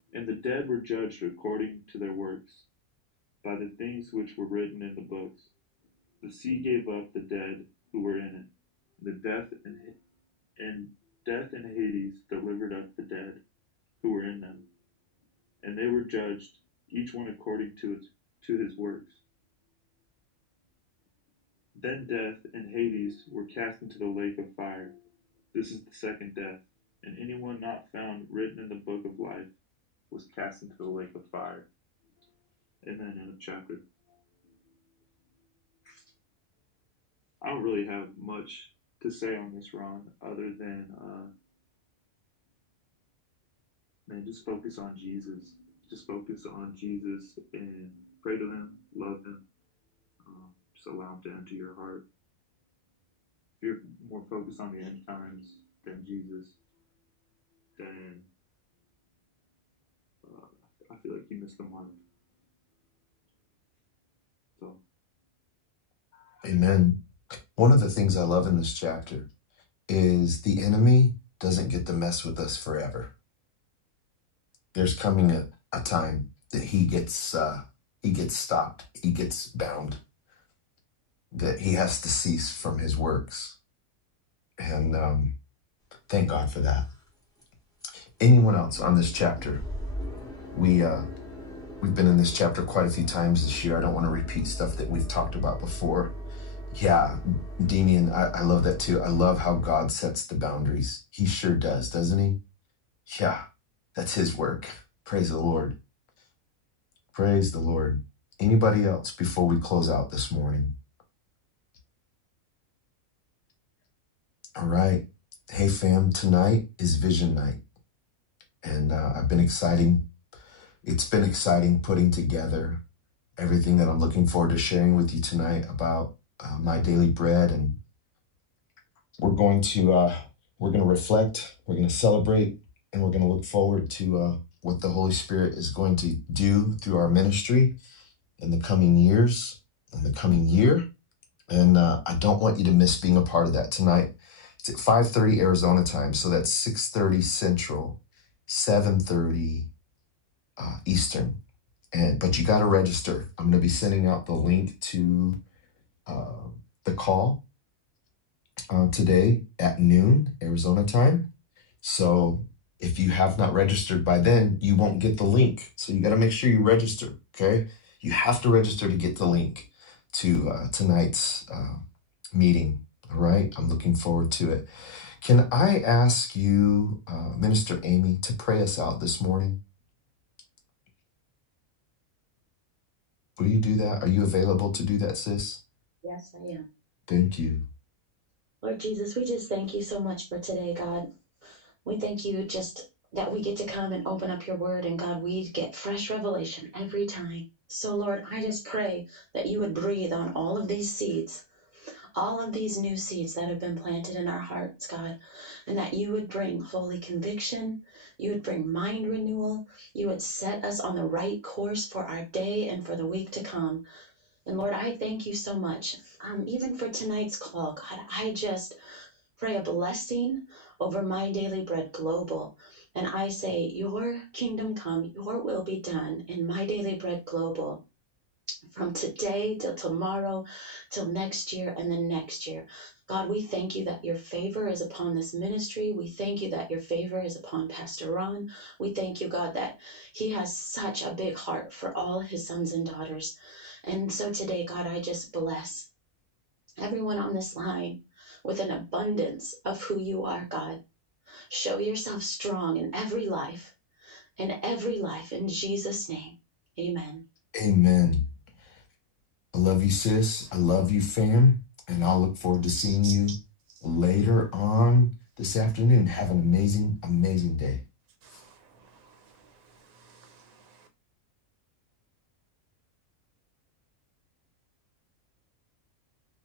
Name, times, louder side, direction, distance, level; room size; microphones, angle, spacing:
voice 1, 0.1-2.6 3.4-5.5 6.2-7.7 7.9-8.4 9.0-9.9 10.6-10.9 11.3-13.4 14.0-14.6 15.6-16.5 16.9-18.0 18.4-19.0 21.8-25.0 25.5-26.6 27.0-29.4 30.1-31.6 32.8-33.8 35.9-36.0 37.4-38.7 39.0-41.3 44.1-45.6 45.9-49.4 50.3-52.0 53.6-56.5 57.8-58.2 60.3-60.4 61.0-62.0 64.6-64.8, left 6 dB, 80° left, 0.4 m, -35 dB
voice 2, 66.4-66.9 67.6-69.2 69.9-71.1 71.4-73.1 74.7-75.5 75.7-76.2 76.5-77.6 78.0-78.7 79.0-80.0 81.3-83.5 84.6-85.3 86.1-86.8 87.9-89.6 90.5-91.1 91.8-96.1 96.7-102.3 103.1-103.5 104.0-104.8 105.1-105.7 107.1-108.0 108.4-110.7 114.5-115.0 115.5-117.6 118.6-120.0 120.5-122.8 123.4-126.1 126.4-127.7 129.2-130.2 130.6-132.5 132.9-134.4 134.6-138.0 138.4-139.6 139.9-140.8 141.5-147.9 148.5-149.6 150.6-151.3 151.9-155.4 156.1-156.5 157.0-157.3 158.6-161.2 161.8-162.5 162.8-167.6 168.0-169.5 169.8-171.8 172.3-172.8 173.1-179.6 183.4-185.6 187.1-187.6 257.5-258.2 259.5-261.6 261.9-263.3 263.8-265.1 265.4-267.8, left 6 dB, 65° left, 1.0 m, -24 dB
sound 1, 86.1-86.2 86.7-87.1 87.4-87.5 87.8-87.9 88.2-99.7, equal, 5° left, 0.3 m, -38 dB
voice 3, 186.0-186.7 188.6-191.1 191.4-192.8 193.1-197.4 197.7-201.4 201.7-214.1 214.5-219.1 219.4-227.8 228.7-245.8 246.8-250.8 251.3-253.7 254.0-256.3 256.8-257.2, right 1 dB, 50° right, 0.6 m, -31 dB
voice 4, 262.7-263.4 263.8-263.9 264.4-264.5 268.2-270.9, right 6 dB, 75° right, 1.0 m, -42 dB
2.5 x 2.0 x 2.9 m
omnidirectional pair, 1.5 m